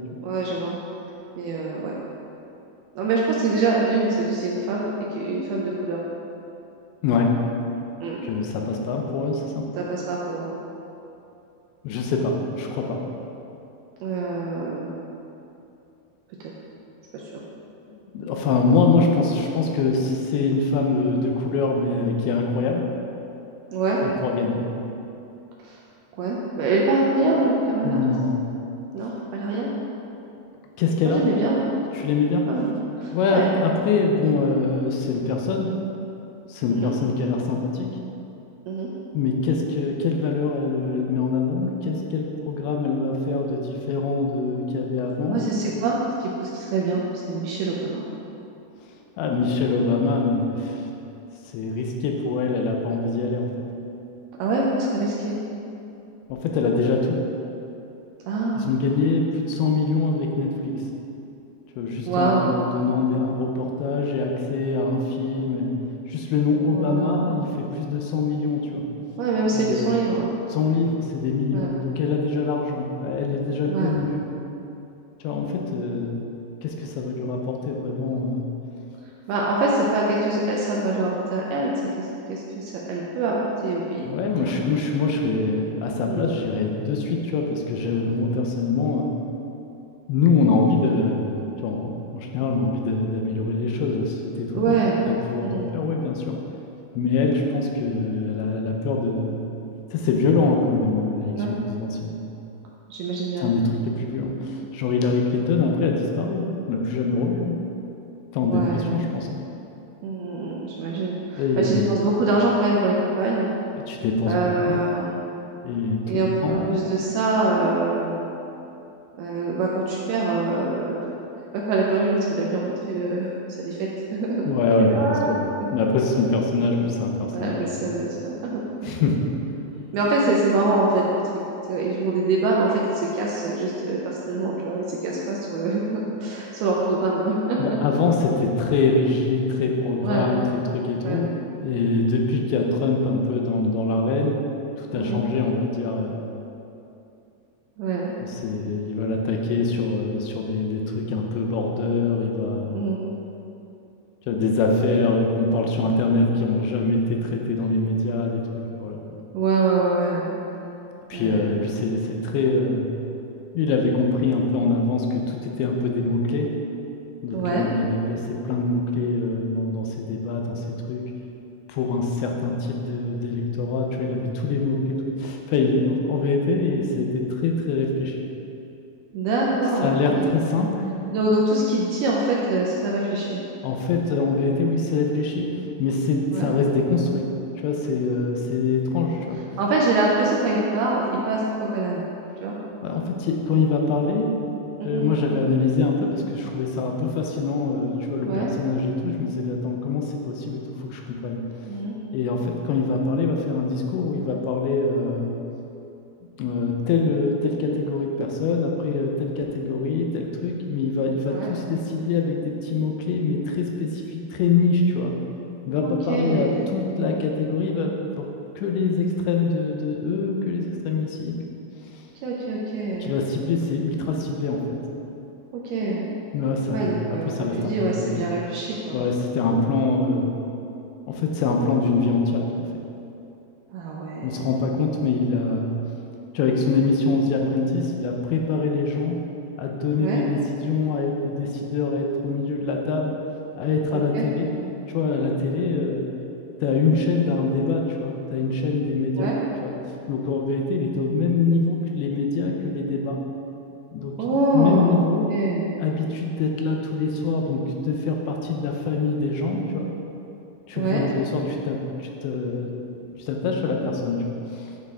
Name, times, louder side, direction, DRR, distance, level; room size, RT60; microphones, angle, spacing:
voice 1, 0.2-0.8 1.4-1.9 3.0-6.0 8.0-8.2 9.8-10.5 14.0-14.9 17.1-17.4 21.9-22.1 23.7-24.0 25.6-25.8 26.2-28.0 28.9-29.7 31.1-31.6 32.5-32.7 33.0-33.5 36.7-36.9 38.7-38.9 45.3-48.1 54.4-55.4 58.3-58.7 62.1-62.5 66.7-67.4 69.2-70.3 71.5-71.7 73.7-73.9 79.3-83.4 83.6-84.1 84.5-84.6 86.1-86.3 88.3-88.4 94.6-95.0 95.4-95.7 101.3-101.5 102.9-103.5 108.4-109.0 110.0-113.5 114.3-115.1 116.0-118.2 119.2-121.1 121.5-123.3 123.6-124.6 124.9-125.7 126.8-126.9 127.3-129.1 129.9-131.2 131.7-137.8 140.0-140.3 141.0-141.3 144.9-145.2 147.8-148.2 152.7-153.0 159.3-160.4 161.1-161.6 167.3-167.7 179.1-180.4 181.1-183.4 186.3-186.5 189.6-192.0 192.4-192.6 194.8-195.0 198.3-198.5 201.7-201.9 211.3-211.5 215.8-216.7 222.2-223.1 225.5-226.0 226.7-229.0 233.7-234.5 240.0-240.2 243.9-244.2 249.2-249.4 254.2-255.7 260.8-261.0, right 2 dB, 85° right, -3 dB, 2.3 m, -24 dB
voice 2, 7.0-7.3 8.2-9.7 11.8-13.0 17.9-22.9 24.0-24.6 27.8-28.4 30.8-31.2 31.9-32.4 33.1-35.7 36.5-37.9 39.1-45.5 48.8-48.9 49.2-50.8 51.5-53.5 56.3-57.2 58.5-60.5 61.8-65.7 66.1-68.8 69.5-69.9 70.5-74.1 75.2-76.2 76.6-78.5 84.0-89.1 90.1-94.8 95.1-96.4 97.0-99.5 99.9-102.2 103.4-107.6 108.3-109.4 111.4-111.9 113.9-114.8 115.6-116.8 124.4-128.1 128.8-129.2 137.6-144.4 144.8-146.2 148.2-152.8 154.3-158.4 158.7-159.0 161.1-162.9 163.5-166.5 167.2-171.0 171.7-178.2 179.8-180.8 183.6-187.3 187.6-189.6 192.8-194.3 194.8-201.8 202.1-205.3 206.4-215.1 215.7-218.3 218.6-221.3 223.0-224.8 226.3-226.9 227.3-228.3 228.9-230.4 231.1-232.7 234.2-235.7 236.3-239.2 239.6-243.1 243.5-244.5 244.9-246.1 246.6-249.3 249.6-249.7 250.1-253.2 253.9-254.1 254.5-255.3 255.8-259.9 260.7-262.7 263.2-264.7, left 3 dB, 85° left, 2 dB, 2.9 m, -24 dB
9.8 x 4.6 x 3.6 m, 2.8 s
omnidirectional pair, 5.2 m